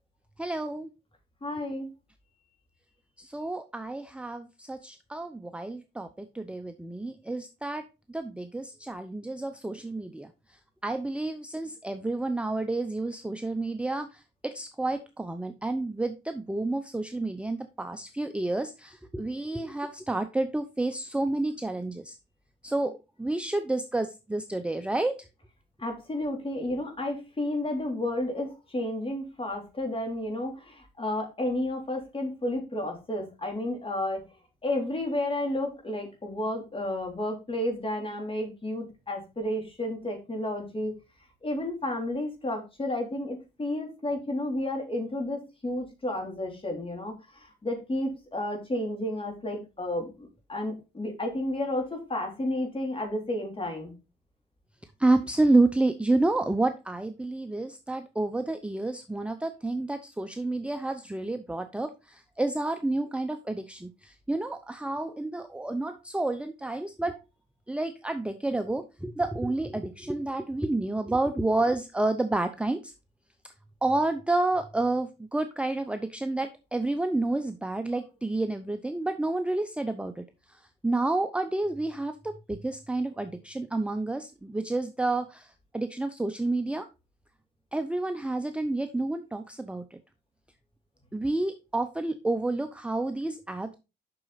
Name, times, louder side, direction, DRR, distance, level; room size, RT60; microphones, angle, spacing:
voice 1, 0.4-0.9 3.2-22.2 22.6-25.2 55.0-67.2 67.7-72.9 73.8-86.9 87.7-90.0 91.1-93.7, right 2 dB, 5° right, 8 dB, 0.7 m, -30 dB
voice 2, 1.4-1.9 25.8-34.2 34.6-40.9 41.4-53.9, left 1 dB, 25° left, 3 dB, 3.3 m, -32 dB
7.7 x 6.1 x 4.0 m, 0.27 s
cardioid pair, 90°, 20 cm